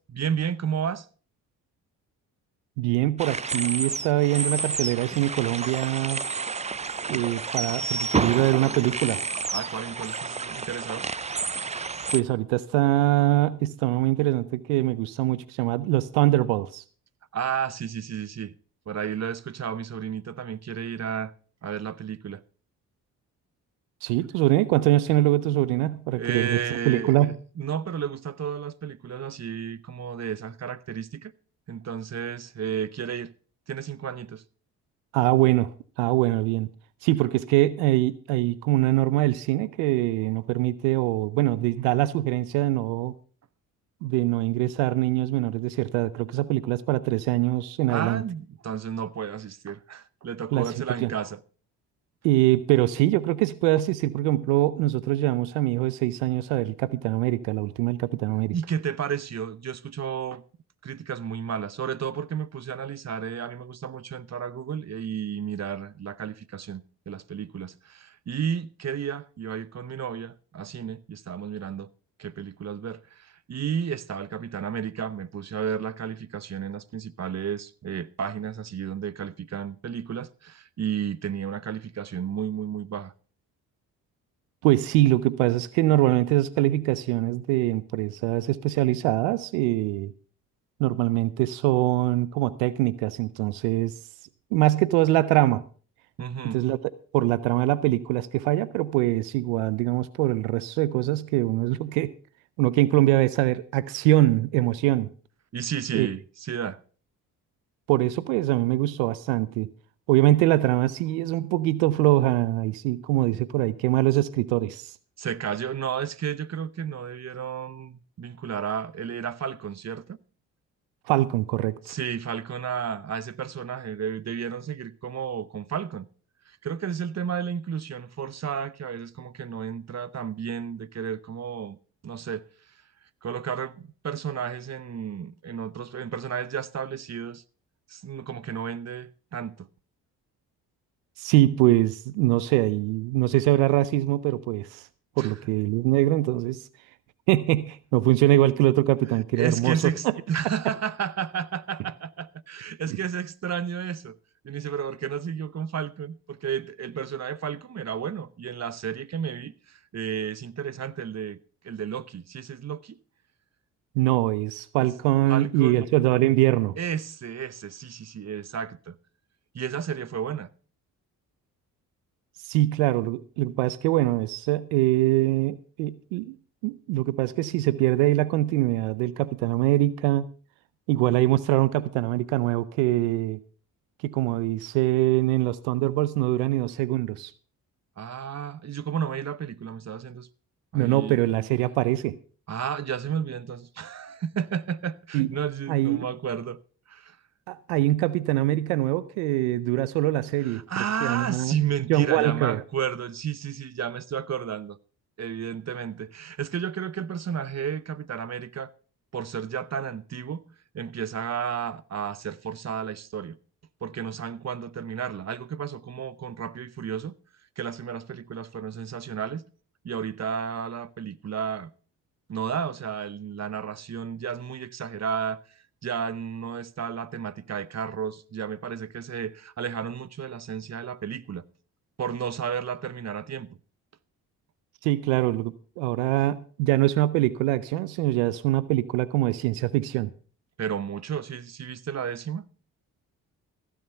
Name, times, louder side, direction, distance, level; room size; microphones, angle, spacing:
voice 1, 0.1-1.1 9.5-11.1 17.3-18.5 18.9-21.3 21.6-22.4 26.1-27.2 27.6-31.3 31.7-33.3 33.7-34.4 47.9-51.4 58.5-60.4 60.8-71.9 72.2-83.1 96.2-96.6 105.5-106.8 115.2-120.2 121.8-126.1 126.5-131.8 132.0-132.4 133.2-137.4 137.9-139.7 145.2-145.3 149.4-154.2 154.4-161.4 161.6-163.0 164.8-164.9 165.3-165.9 166.8-169.0 169.5-170.5 188.0-190.3 190.7-191.2 192.5-196.6 196.9-197.2 200.4-204.8 205.2-208.7 209.1-213.4 213.8-217.2 217.6-219.4 219.8-221.7 222.3-225.4 225.8-231.5 232.0-233.5 240.6-242.5, right 8 dB, 35° right, 0.8 m, -32 dB
voice 2, 2.8-6.2 7.1-9.2 12.1-16.8 24.0-27.4 35.1-35.7 36.0-36.7 37.0-43.1 44.0-48.2 50.5-50.7 51.0-51.1 52.2-58.5 84.6-90.1 90.8-93.9 94.5-95.6 96.4-96.8 97.1-102.1 102.6-105.1 105.9-106.1 107.9-109.7 110.1-114.9 121.1-121.9 141.2-144.8 145.2-146.6 147.3-149.8 150.0-150.1 164.0-166.7 172.5-176.4 176.6-180.3 180.9-183.4 184.0-187.3 190.7-192.2 195.1-195.3 195.7-196.1 197.5-200.6 201.0-201.5 201.9-202.6 234.8-240.1, right 17 dB, 85° right, 0.6 m, -23 dB
sound 1, 3.2-12.2, right 5 dB, 15° right, 0.5 m, -30 dB
15.0 x 7.4 x 5.6 m
hypercardioid pair, 45°, 43 cm